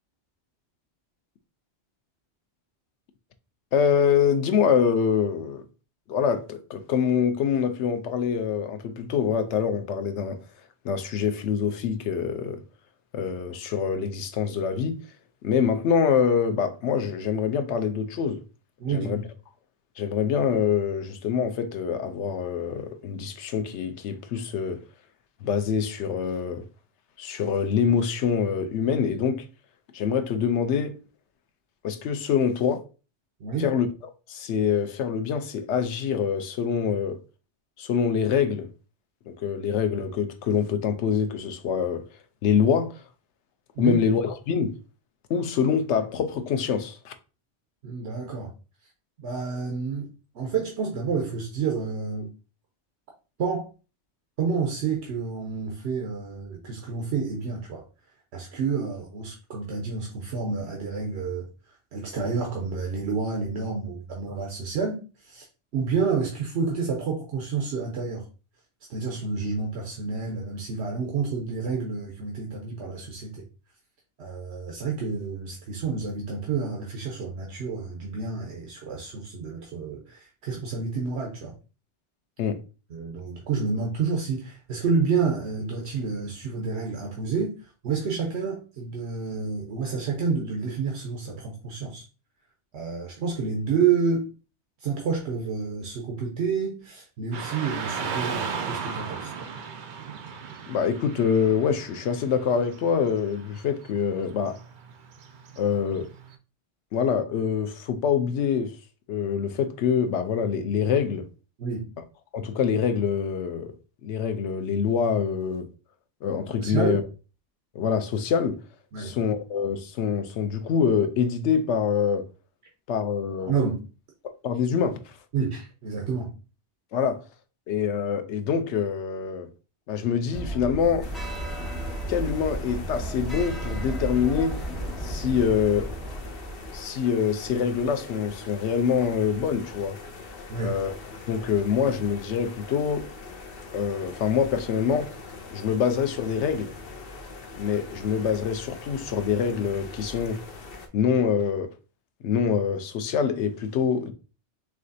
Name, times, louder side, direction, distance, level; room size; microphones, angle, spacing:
voice 1, 3.7-5.6 6.1-10.4 10.8-12.6 13.1-15.0 15.4-18.4 18.9-19.2 20.0-24.8 25.4-26.6 27.2-29.4 29.9-31.0 31.8-32.8 33.6-33.9 34.3-37.2 37.8-38.7 39.3-42.0 42.4-43.0 43.8-44.7 45.3-47.2 82.4-82.6 100.7-104.6 105.6-106.1 106.9-108.8 109.1-111.3 112.3-113.7 114.0-115.7 116.2-117.0 117.7-118.6 119.0-122.2 122.9-123.5 124.4-125.1 126.9-127.2 127.7-129.5 129.9-131.1 132.1-134.6 135.0-135.9 136.7-140.0 140.6-140.9 141.3-143.1 143.7-145.1 145.5-146.7 147.6-150.4 150.9-151.7 152.2-154.1, left 7 dB, 90° left, 0.9 m, -25 dB
voice 2, 18.8-19.2 33.4-33.7 43.7-44.0 47.8-48.5 48.8-48.9 49.2-50.1 50.3-52.3 53.4-53.7 54.4-57.8 58.3-65.5 65.7-68.3 68.9-73.5 74.2-81.5 82.9-92.0 92.7-94.3 94.8-99.5 111.6-111.9 116.6-117.0 118.9-119.1 123.5-123.8 125.3-126.3 140.5-140.8, right 5 dB, 75° right, 1.0 m, -29 dB
Car passing by / Traffic noise roadway noise, 97.3-106.3, right 5 dB, 55° right, 0.6 m, -37 dB
sound 1, 130.3-136.8, right 1 dB, ahead, 0.8 m, -33 dB
sound 2, 131.0-150.9, left 3 dB, 60° left, 0.9 m, -42 dB
4.7 x 3.2 x 2.6 m
omnidirectional pair, 1.1 m